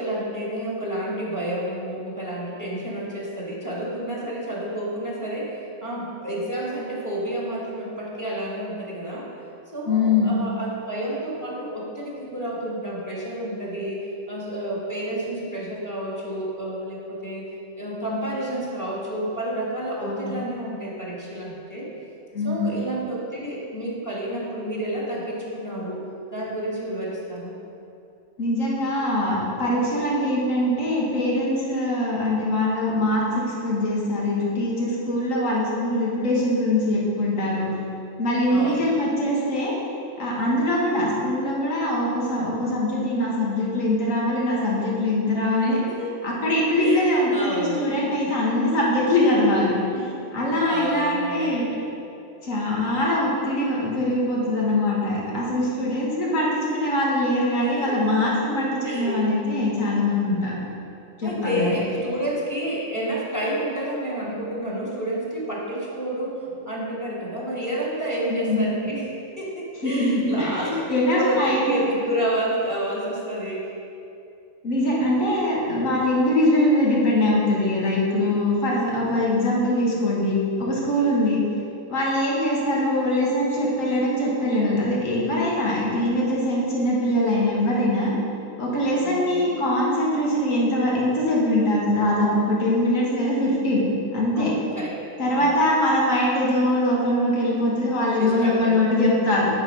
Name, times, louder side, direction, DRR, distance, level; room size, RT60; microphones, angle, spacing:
voice 1, 0.0-9.3 9.7-17.4 17.8-21.9 22.4-26.0 26.3-27.5 38.5-38.9 45.6-46.1 46.8-48.4 49.9-50.1 50.7-51.8 57.6-58.0 58.8-59.2 61.2-69.1 69.4-73.7 89.0-89.6 94.3-95.5 98.2-99.1, right 1 dB, 15° left, -5 dB, 1.5 m, -30 dB
voice 2, 9.9-10.4 20.0-20.3 22.3-22.8 28.4-37.7 38.2-39.7 40.2-45.8 46.2-49.8 50.3-51.7 52.4-60.6 61.2-61.7 68.3-68.7 69.8-71.8 74.6-81.4 81.9-88.1 88.6-93.8 94.1-94.5 95.2-99.5, left 1 dB, 90° left, -5 dB, 2.0 m, -22 dB
8.8 x 4.2 x 5.4 m, 2.7 s
omnidirectional pair, 1.4 m